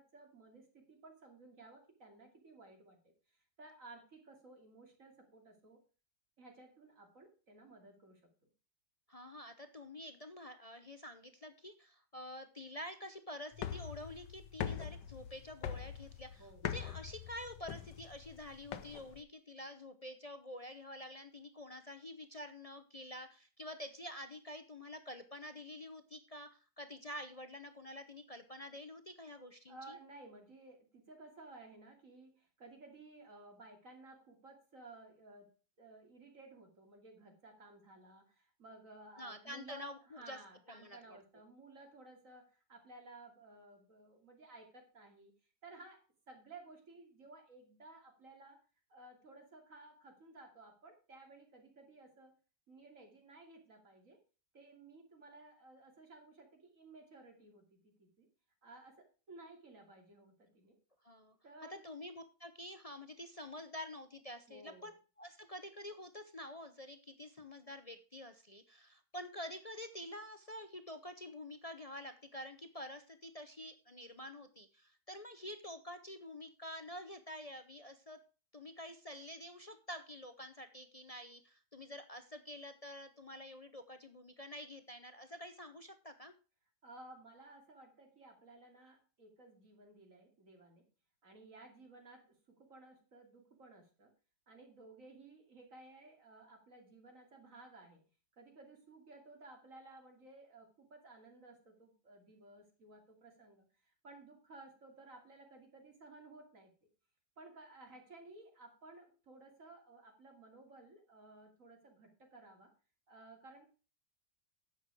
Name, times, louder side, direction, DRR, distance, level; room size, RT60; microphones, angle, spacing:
voice 1, 0.0-5.8 6.4-8.2 16.4-16.7 29.7-45.3 45.6-48.6 48.9-52.3 52.7-54.2 54.5-58.3 58.6-60.8 61.4-61.8 64.5-64.9 86.8-90.9 91.2-94.1 94.5-98.0 98.4-106.7 107.4-112.7 113.1-113.7, right 2 dB, 50° right, 2 dB, 3.0 m, -57 dB
voice 2, 9.1-30.0 39.2-40.4 40.7-41.2 61.0-61.4 61.7-64.9 65.2-78.2 78.5-86.3, left 1 dB, 40° left, 8 dB, 0.5 m, -48 dB
sound 1, 13.5-19.2, left 9 dB, 90° left, 1.5 m, -43 dB
10.5 x 7.7 x 4.6 m, 0.34 s
omnidirectional pair, 1.9 m